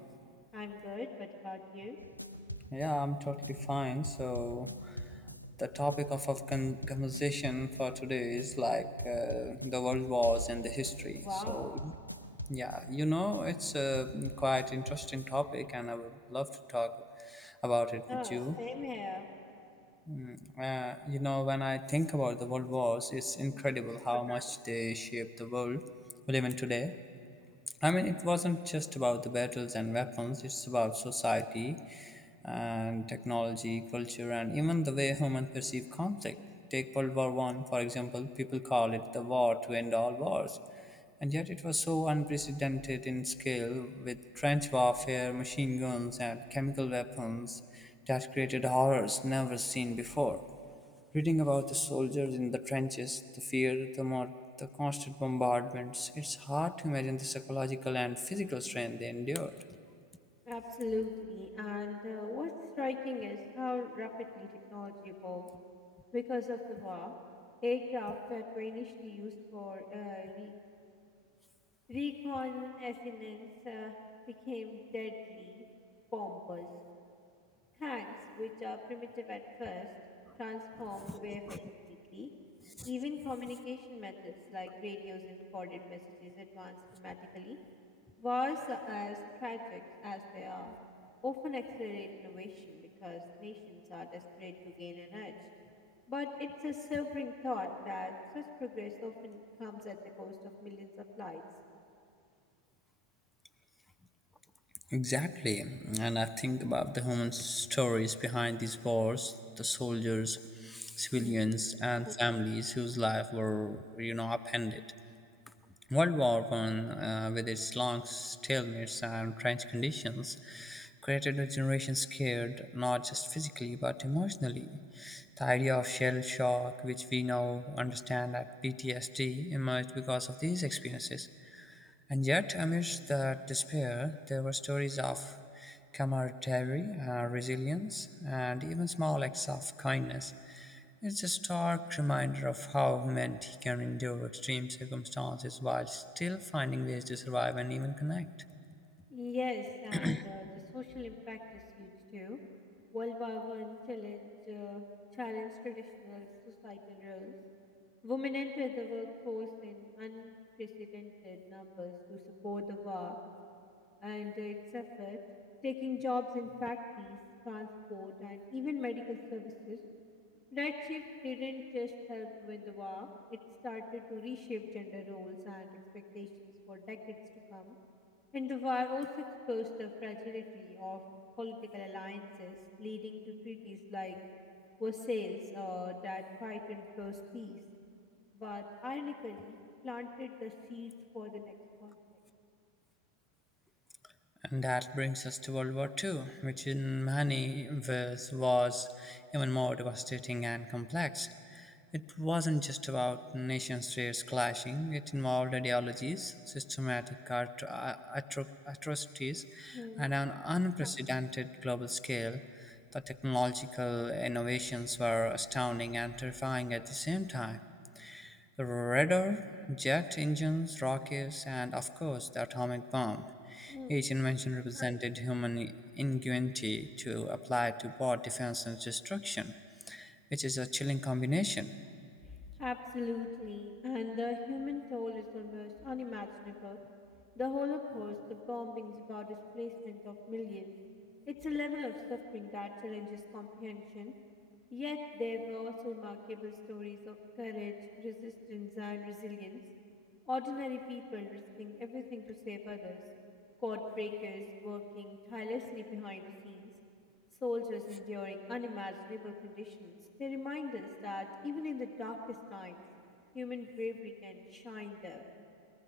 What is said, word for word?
I'm good. What about you? Yeah, I'm totally fine. So, the topic of our con- conversation for today is like uh, the world wars and the history. So, Wow. yeah, you know, it's a quite interesting topic, and I would love to talk about it with Oh, you. same here. Uh, you know, when I think about the world wars, it's incredible how much they shaped the world we live in today. I mean, it wasn't just about the battles and weapons, it's about society and technology, culture, and even the way humans perceive conflict. Take World War One, for example, people call it the war to end all wars. And yet it was so unprecedented in scale, with trench warfare, machine guns, and chemical weapons that created horrors never seen before. Reading about the soldiers in the trenches, the fear, the, mor- the constant bombardments, it's hard to imagine the psychological and physical strain they endured. Absolutely. And uh, what's striking is how rapidly technology evolved because of the war. Aircraft that were initially used for uh, re- reconnaissance uh, became deadly bombers. Tanks, which are primitive at first, transformed warfare completely. Even communication methods like radios and coded messages advanced dramatically. Wars, are as tragic as they are, often accelerate innovation because nations are desperate to gain an edge. But it's a sobering thought that such progress often comes at the cost of millions of lives. Exactly. And I think about the human stories behind these wars, the soldiers, civilians, and families whose lives were, you know, upended. World War One, uh, with its long stalemates and trench conditions, created a generation scared not just physically but emotionally. The idea of shell shock, which we now understand as P T S D, emerged because of these experiences. And yet, amidst that despair, there were stories of camaraderie, uh, resilience, and even small acts of kindness. It's a stark reminder of how humanity can endure extreme circumstances while still finding ways to survive and even connect. Yes, and uh, the social impact is huge too. World War One challenge uh, challenged traditional societal roles. Women entered the workforce in unprecedented numbers to support the war and its effort, taking jobs in factories, transport, and even medical services. That shift didn't just help win the war; it started to reshape gender roles and expectations for decades to come. And the war also exposed the fragility of political alliances, leading to treaties like Versailles uh, that tried to enforce peace, but ironically planted the seeds for the next conflict. And that brings us to World War Two, which in many ways was even more devastating and complex. It wasn't just about nation states clashing, it involved ideologies, systematic art- atro- atrocities, Hmm. and an unprecedented global scale. The technological innovations were astounding and terrifying at the same time. The radar, jet engines, rockets, and of course the atomic bomb. Hmm. Each invention represented human ingenuity to apply to both defense and destruction, which is a chilling combination. Absolutely, and the human toll is almost unimaginable. The Holocaust, the bombings, the displacement of millions. It's a level of suffering that challenges comprehension. Yet there were also remarkable stories of courage, resistance, and resilience. Ordinary people risking everything to save others, code breakers working tirelessly behind the scenes, soldiers enduring unimaginable conditions. They remind us that even in the darkest times, human bravery can shine there.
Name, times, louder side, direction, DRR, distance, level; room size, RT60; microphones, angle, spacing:
voice 1, 0.5-2.0 11.1-11.7 18.1-19.3 23.5-23.9 60.4-62.5 62.8-65.5 66.1-67.1 67.6-70.5 71.9-73.9 74.5-75.6 76.1-76.7 77.8-79.9 80.4-82.3 82.8-87.6 88.2-90.8 91.2-95.3 96.1-100.4 100.6-101.4 111.2-111.5 149.1-150.5 150.7-152.4 152.9-154.8 155.2-156.3 156.6-157.3 158.0-160.3 160.6-163.2 164.0-165.2 165.6-167.2 167.4-169.8 170.5-177.2 177.5-177.7 178.3-179.1 179.5-181.0 181.4-184.2 184.8-187.6 188.3-189.6 189.8-191.5 191.8-192.0 209.7-210.1 223.7-224.0 232.6-236.8 237.3-240.7 241.3-244.1 244.7-249.6 250.3-253.0 253.6-256.7 257.4-262.8 263.3-265.2, left 3 dB, 25° left, 0 dB, 1.6 m, -40 dB
Unpretentious Reveal, 2.0-15.7, equal, 90° left, 0.6 m, -43 dB
voice 2, 2.7-5.1 5.6-11.9 12.5-18.0 18.3-18.6 20.1-25.8 26.3-27.0 27.8-36.4 36.7-50.4 51.1-54.3 54.6-59.5 81.1-81.6 82.8-82.9 104.9-114.8 115.9-148.3 149.9-150.2 194.4-217.6 218.0-229.5 229.9-231.7, left 1 dB, 5° left, 13 dB, 0.6 m, -34 dB
23.0 x 19.0 x 6.0 m, 2.4 s
figure-of-eight pair, 90°, 0 cm